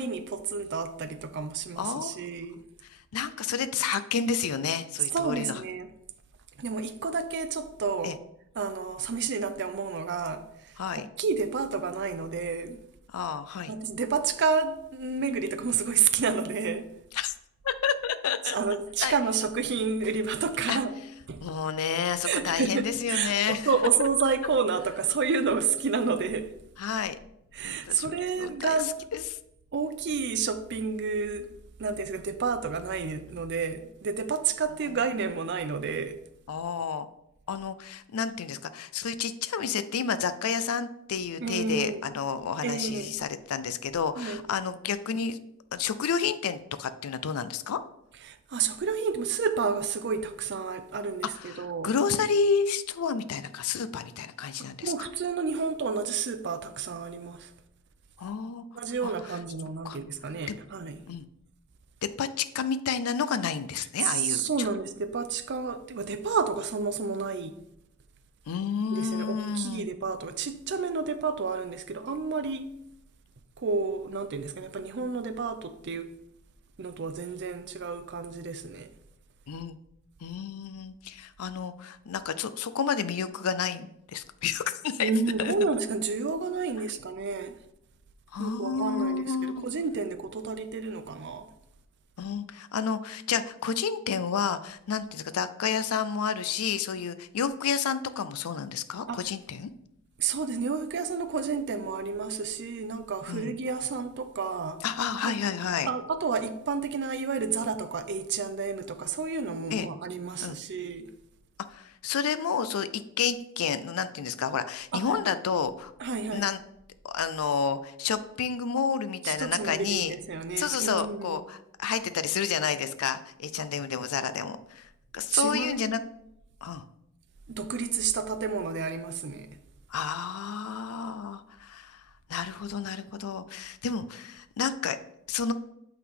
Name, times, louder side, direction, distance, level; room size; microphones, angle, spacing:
voice 1, 0.0-2.6 5.1-5.9 6.6-8.2 8.6-10.7 11.2-12.8 13.7-16.9 18.4-21.0 21.3-21.4 22.3-26.5 27.5-29.0 29.7-36.2 41.4-42.1 42.6-43.2 44.2-44.5 48.3-51.9 54.8-57.5 58.7-61.0 64.0-67.5 68.9-72.7 73.6-76.1 76.8-78.9 85.0-87.5 88.4-91.5 99.1-99.2 100.2-104.8 105.2-105.3 105.9-111.1 114.9-115.1 116.0-116.5 119.2-121.4 125.3-125.9 127.5-129.6, right 5 dB, 50° right, 0.5 m, -30 dB
voice 2, 1.8-2.2 3.1-5.6 8.0-8.2 10.8-11.1 13.1-13.7 17.1-17.3 17.6-18.6 19.0-19.1 20.7-20.8 21.4-23.7 26.8-27.2 27.6-28.1 28.4-28.8 29.1-29.4 36.5-37.1 37.5-45.4 45.7-47.8 51.3-55.1 58.2-58.6 59.0-59.1 59.8-60.0 60.5-60.6 61.1-61.3 62.2-64.7 68.5-69.9 79.5-79.8 80.2-85.1 85.4-85.5 88.3-89.6 92.2-99.7 103.3-103.5 104.8-105.9 109.7-109.9 110.4-110.6 111.7-112.9 113.2-115.9 116.3-116.6 117.0-120.1 120.6-124.9 125.1-126.0 126.6-126.8 129.9-132.0 132.3-135.0 135.3-135.5, left 6 dB, 85° left, 0.4 m, -30 dB
8.4 x 3.9 x 3.6 m
head